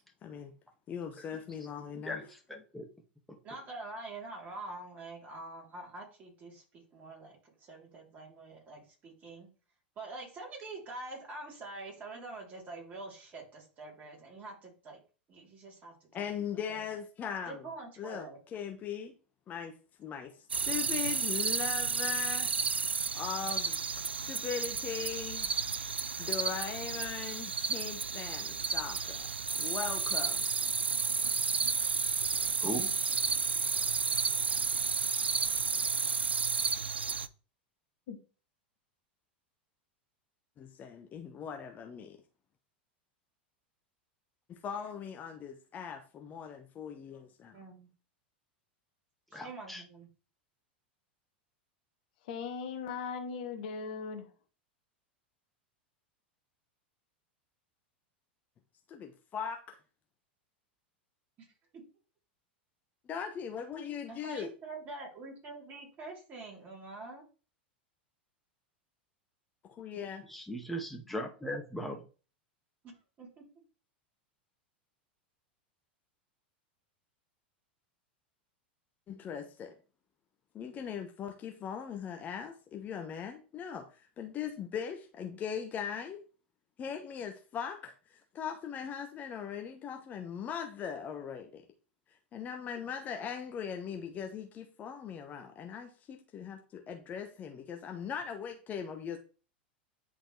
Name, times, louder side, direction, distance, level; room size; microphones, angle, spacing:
voice 1, 0.2-0.5 0.9-2.2 16.1-17.7 18.0-18.3 18.5-19.1 19.5-19.7 20.0-20.3 20.6-22.5 23.1-25.5 26.2-29.3 29.6-30.4 40.6-42.2 44.5-47.6 58.9-59.8 63.1-64.5 69.7-70.2 79.1-79.7 80.5-86.2 86.8-91.6 92.3-99.2, left 7 dB, 30° left, 0.9 m, -40 dB
voice 2, 2.0-2.9 32.6-32.9 49.3-49.8 70.3-72.0, equal, ahead, 1.7 m, -38 dB
voice 3, 3.4-9.5 10.0-15.0 15.3-16.2 16.7-16.8 17.5-18.4 47.5-47.9 49.3-50.1 61.4-61.8 64.1-67.2 72.8-73.4, right 2 dB, 30° right, 3.2 m, -46 dB
sound 1, 20.5-37.3, right 5 dB, 80° right, 0.4 m, -32 dB
voice 4, 52.2-54.3, left 5 dB, 55° left, 1.4 m, -39 dB
10.0 x 4.1 x 3.2 m
figure-of-eight pair, 85°, 6 cm